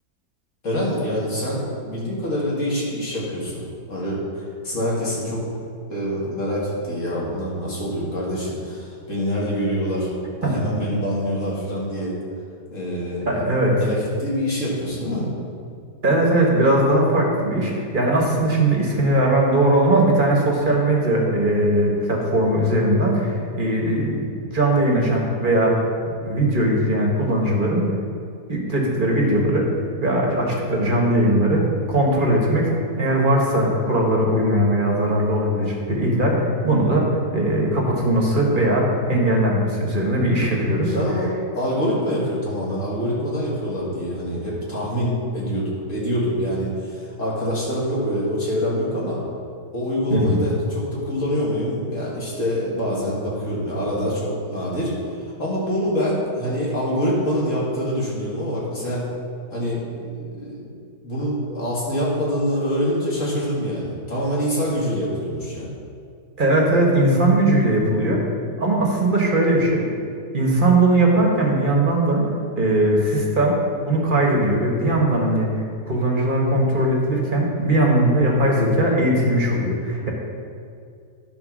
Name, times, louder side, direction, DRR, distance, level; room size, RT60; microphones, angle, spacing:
voice 1, 0.6-3.6 3.9-5.4 5.9-10.1 10.4-12.1 12.7-13.4 13.7-15.3 40.9-49.2 49.7-59.1 59.5-60.7 61.0-65.7, equal, 45° left, -6 dB, 2.6 m, -25 dB
voice 2, 13.2-13.8 16.0-25.8 26.2-27.9 28.5-29.7 30.0-40.9 50.1-50.4 66.4-68.2 68.6-69.9 70.3-72.2 72.6-73.5 73.8-75.5 75.8-80.1, right 1 dB, 30° right, -2 dB, 1.4 m, -19 dB
10.5 x 4.6 x 6.2 m, 2.3 s
omnidirectional pair, 1.9 m